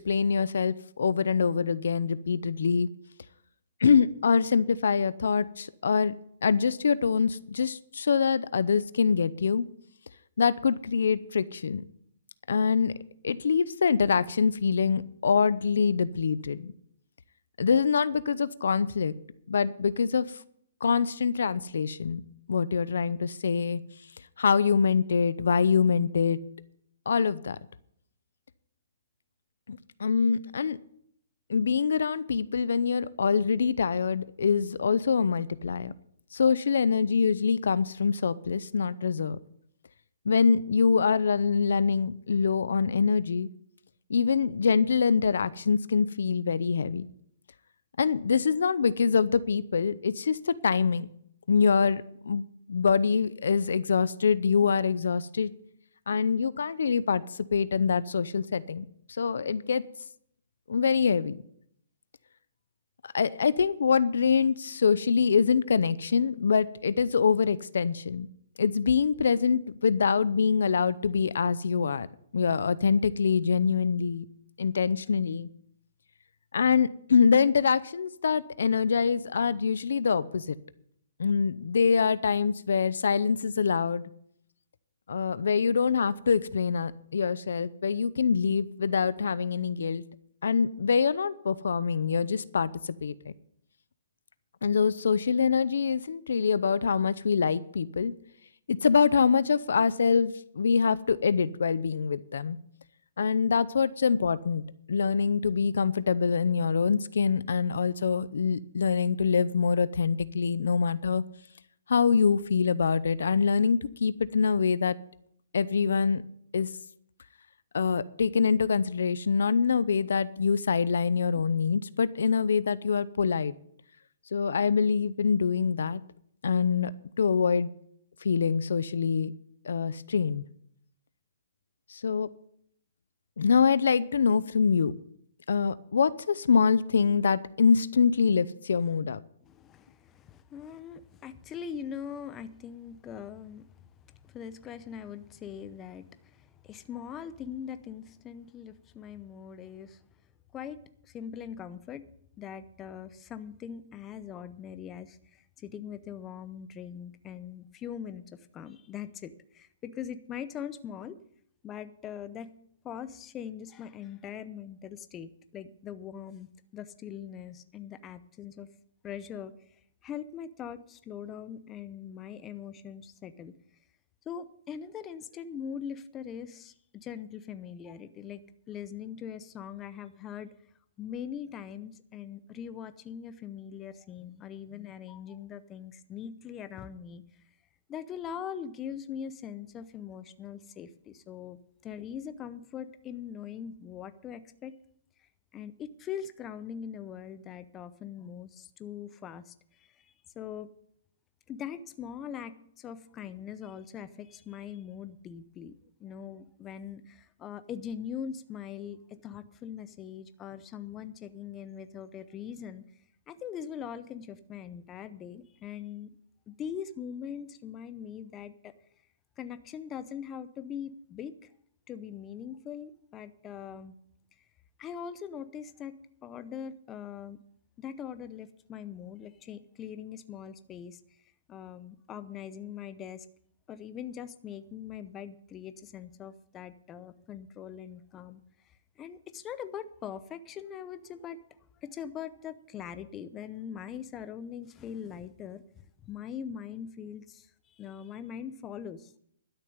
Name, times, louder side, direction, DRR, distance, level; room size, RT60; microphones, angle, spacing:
voice 1, 0.0-2.9 3.8-6.1 6.4-9.7 10.4-11.8 12.5-12.9 13.2-16.7 17.6-19.1 19.5-20.3 20.8-22.2 22.5-23.8 24.4-26.4 27.1-27.6 29.7-30.8 31.5-35.9 36.3-39.4 40.3-43.5 44.1-47.1 48.0-51.1 51.5-55.5 56.1-57.2 57.5-58.9 59.2-59.9 60.7-61.4 63.1-68.3 68.6-72.1 72.3-74.3 74.6-75.5 76.5-80.4 81.2-84.1 85.1-90.0 90.4-93.1 94.6-98.1 98.7-102.6 103.2-104.6 104.9-111.2 111.9-115.0 115.5-116.2 116.5-116.7 117.7-123.5 124.3-126.0 126.4-126.9 127.2-127.7 128.2-129.3 129.6-130.4 131.9-132.3 133.4-134.9 135.5-139.2, left 6 dB, 85° left, 18 dB, 0.6 m, -25 dB
voice 2, 139.4-143.7 144.1-150.0 150.5-152.0 152.4-161.2 161.6-162.5 162.8-168.7 169.0-169.5 170.0-173.5 174.3-178.4 178.7-180.5 181.0-187.2 187.9-191.6 191.8-194.7 195.5-199.5 199.8-200.1 200.4-200.7 201.5-205.7 206.0-212.8 213.3-216.1 216.5-218.7 219.4-221.3 221.9-223.9 224.8-225.9 226.2-227.4 227.8-231.0 231.5-233.3 233.7-238.4 239.0-241.4 241.8-247.5 247.8-249.1, left 8 dB, 15° left, 12 dB, 0.6 m, -41 dB
12.0 x 6.7 x 9.5 m, 0.68 s
hypercardioid pair, 170°, 0 cm